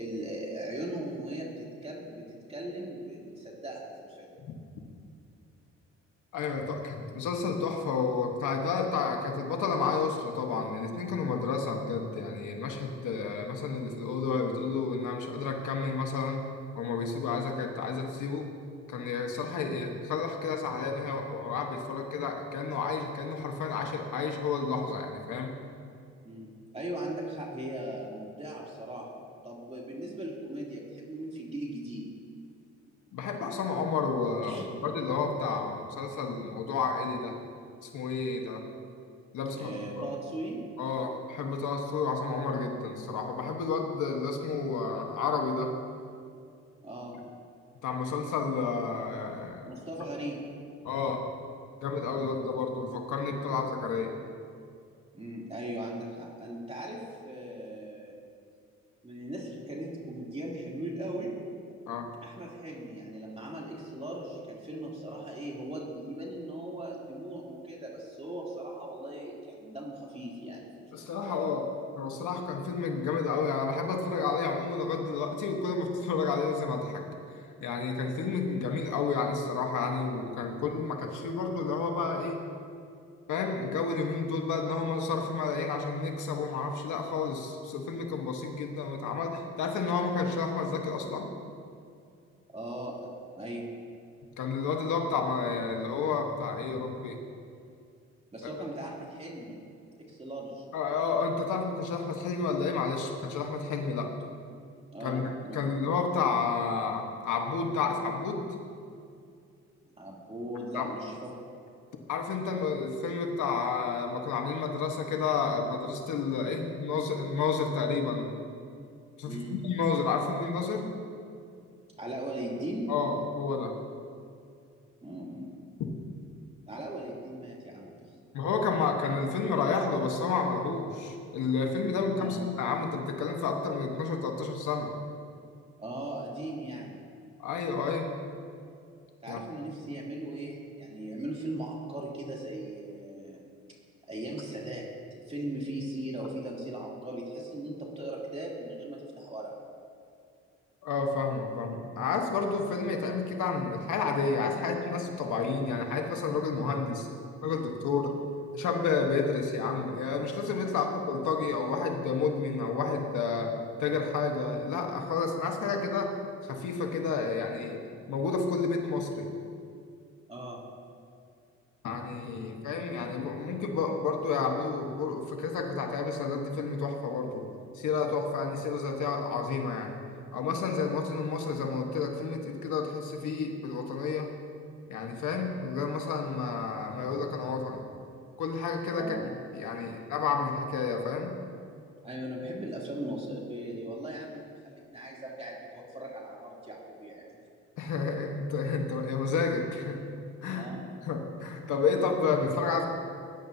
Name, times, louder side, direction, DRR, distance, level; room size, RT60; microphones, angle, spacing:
voice 1, 0.0-4.3 26.2-32.1 34.5-34.7 39.5-40.7 46.8-47.2 49.6-50.5 52.1-52.5 53.2-53.6 55.1-58.1 59.0-61.3 62.2-71.1 92.5-93.7 98.3-99.6 100.0-100.7 103.9-104.1 104.9-105.8 110.0-111.3 119.2-119.6 122.0-122.9 125.0-125.5 126.7-127.9 132.2-132.5 135.8-137.0 139.2-143.4 144.1-144.9 145.3-149.5 160.6-160.9 170.3-170.6 189.0-189.3 192.0-197.2 200.5-200.9, right 1 dB, 20° right, -3 dB, 2.9 m, -39 dB
voice 2, 6.3-16.4 16.7-18.5 18.9-25.5 33.1-37.4 37.8-38.6 39.3-40.1 40.8-45.7 47.8-49.7 50.8-51.2 51.8-54.1 61.9-62.1 70.9-77.0 77.3-82.4 83.3-91.3 94.4-97.2 98.4-98.5 100.7-104.1 105.0-108.5 110.7-110.9 112.1-118.3 119.2-120.9 122.9-123.7 128.3-134.9 137.4-138.1 139.3-139.4 150.8-157.1 157.4-158.2 158.5-166.2 166.4-167.8 168.1-169.3 171.8-177.5 177.7-180.0 180.3-184.3 184.9-187.8 188.4-189.2 189.5-191.4 197.8-200.0 200.4-200.7 201.0-202.9, left 5 dB, 80° left, 3 dB, 1.3 m, -31 dB
20.0 x 10.5 x 2.8 m, 2.4 s
cardioid pair, 90°, 30 cm